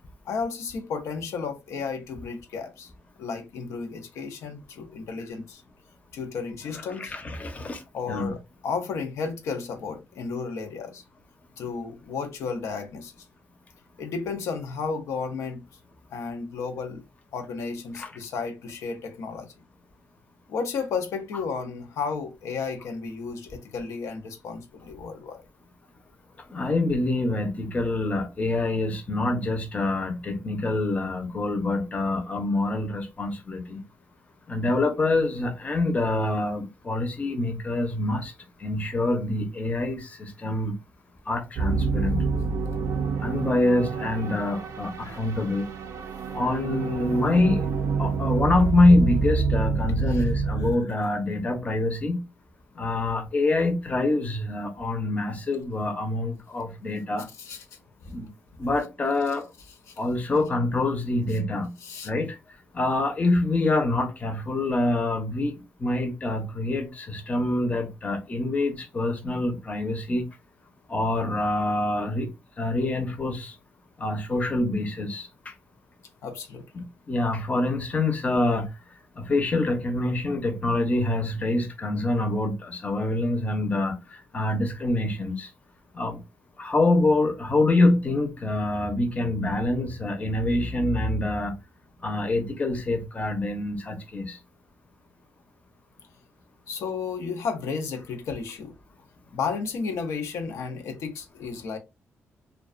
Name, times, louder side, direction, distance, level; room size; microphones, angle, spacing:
voice 1, 0.3-2.9 3.2-5.6 6.1-7.2 7.9-11.0 11.6-13.1 14.0-15.6 16.1-17.0 17.3-19.5 20.5-25.5 45.0-45.2 50.1-50.2 50.5-51.1 57.4-57.6 58.0-58.1 59.9-60.0 61.8-62.1 76.2-76.9 96.7-98.8 99.3-101.8, left 5 dB, 85° left, 0.5 m, -33 dB
voice 2, 7.0-8.3 17.9-18.1 26.5-33.8 34.5-38.3 38.6-40.8 41.3-42.3 43.2-45.7 46.3-47.7 48.0-52.2 52.7-57.3 58.1-58.3 58.6-59.5 60.0-61.7 62.0-62.4 62.7-70.3 70.9-72.3 72.6-73.6 74.0-75.5 76.7-78.7 79.2-85.5 85.9-86.2 86.6-91.6 92.0-94.4, left 2 dB, 30° left, 0.6 m, -25 dB
sound 1, 41.6-50.7, right 5 dB, 80° right, 0.4 m, -27 dB
2.3 x 2.2 x 2.3 m
cardioid pair, 100°, 5 cm